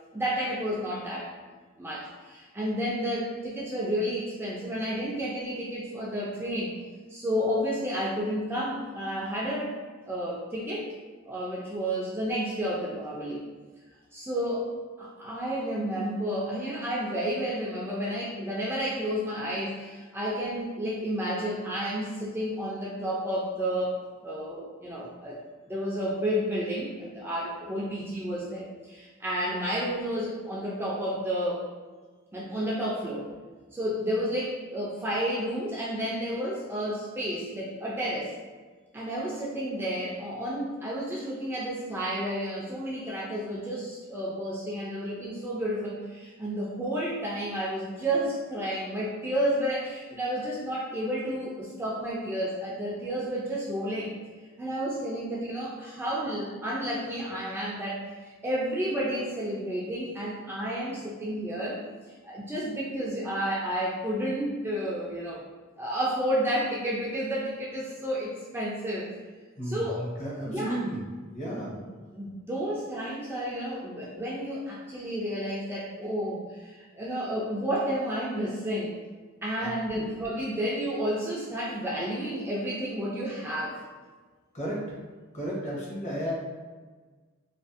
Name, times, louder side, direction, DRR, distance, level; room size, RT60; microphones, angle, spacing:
voice 1, 0.1-1.3 1.8-6.7 7.1-9.8 10.1-10.9 11.2-13.4 14.1-23.9 24.2-25.4 25.7-31.6 32.3-33.3 33.7-38.3 38.9-54.1 54.6-61.8 62.2-65.4 65.8-69.1 69.6-70.1 70.5-70.8 72.1-79.0 79.4-83.8, equal, 10° right, -6 dB, 0.3 m, -31 dB
voice 2, 70.2-71.0 71.3-71.7 79.6-80.0 84.5-84.8 85.3-86.3, right 1 dB, 40° left, -5 dB, 0.8 m, -33 dB
2.5 x 2.3 x 2.4 m, 1.4 s
head